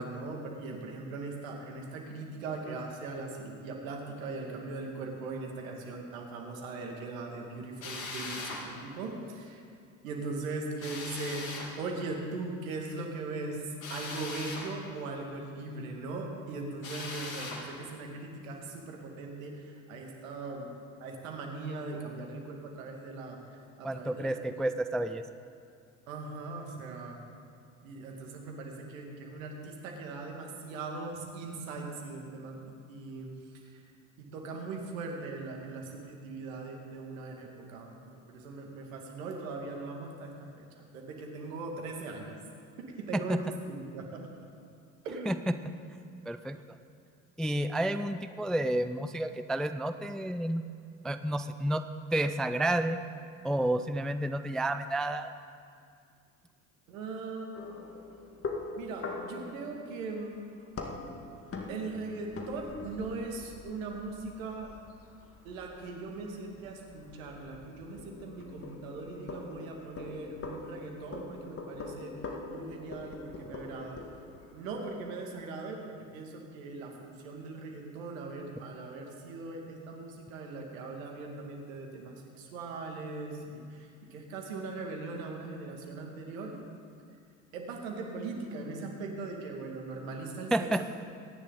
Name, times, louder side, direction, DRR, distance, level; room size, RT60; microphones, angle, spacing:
voice 1, 0.0-9.6 10.0-11.5 11.8-13.6 13.9-20.7 21.0-23.4 23.8-24.3 26.1-27.2 27.8-33.3 33.6-33.7 34.2-42.4 42.8-44.3 45.0-45.4 56.9-57.6 58.8-60.3 61.7-64.7 65.4-72.2 72.5-74.0 74.5-86.6 87.5-90.8, right 3 dB, 75° right, 1 dB, 2.2 m, -40 dB
Drill, 7.8-8.6 10.8-11.7 13.8-14.7 16.8-17.6, left 3 dB, 85° left, 2.0 m, -39 dB
voice 2, 23.8-25.2 43.3-43.4 45.3-45.4 46.3-46.6 47.4-50.6 51.0-51.8 52.1-53.0 53.4-55.3 90.5-90.8, right 1 dB, ahead, 10 dB, 0.3 m, -30 dB
sound 1, 57.5-75.1, left 3 dB, 35° left, 1.9 m, -43 dB
23.5 x 10.0 x 4.0 m, 2.3 s
hypercardioid pair, 65°, 40 cm